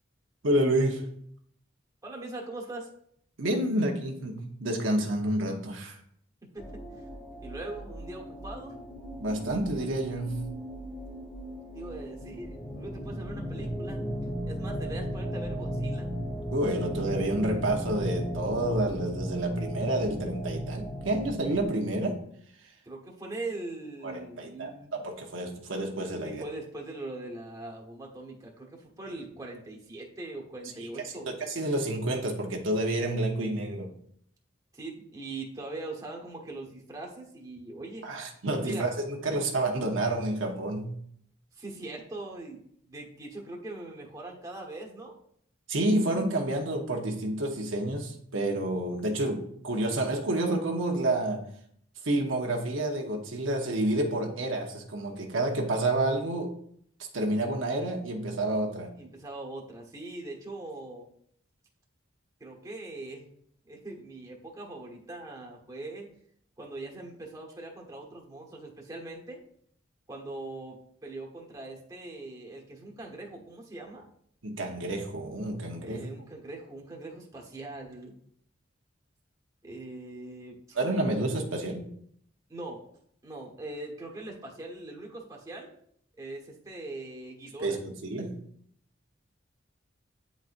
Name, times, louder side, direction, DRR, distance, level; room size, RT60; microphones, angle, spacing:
voice 1, 0.4-1.1 3.4-6.0 9.2-10.5 16.5-22.2 24.0-26.4 30.8-30.9 31.2-33.9 38.0-40.9 45.7-51.5 52.0-56.5 57.1-58.9 74.4-76.1 80.7-81.8 87.6-88.4, right 1 dB, 85° right, 2 dB, 0.9 m, -29 dB
voice 2, 2.0-2.9 6.4-7.0 7.4-8.8 11.7-14.0 14.5-16.1 22.8-25.0 26.2-31.4 34.7-38.1 38.6-38.9 41.5-42.6 42.9-45.2 59.0-61.1 62.4-63.3 63.7-66.1 66.6-69.4 70.1-74.1 75.8-78.2 79.6-80.6 82.5-82.8 83.2-85.7 86.2-87.8, right 2 dB, 20° right, -1 dB, 1.2 m, -41 dB
sound 1, 6.6-21.6, equal, 30° left, 1.1 m, -35 dB
8.9 x 4.1 x 2.6 m, 0.66 s
head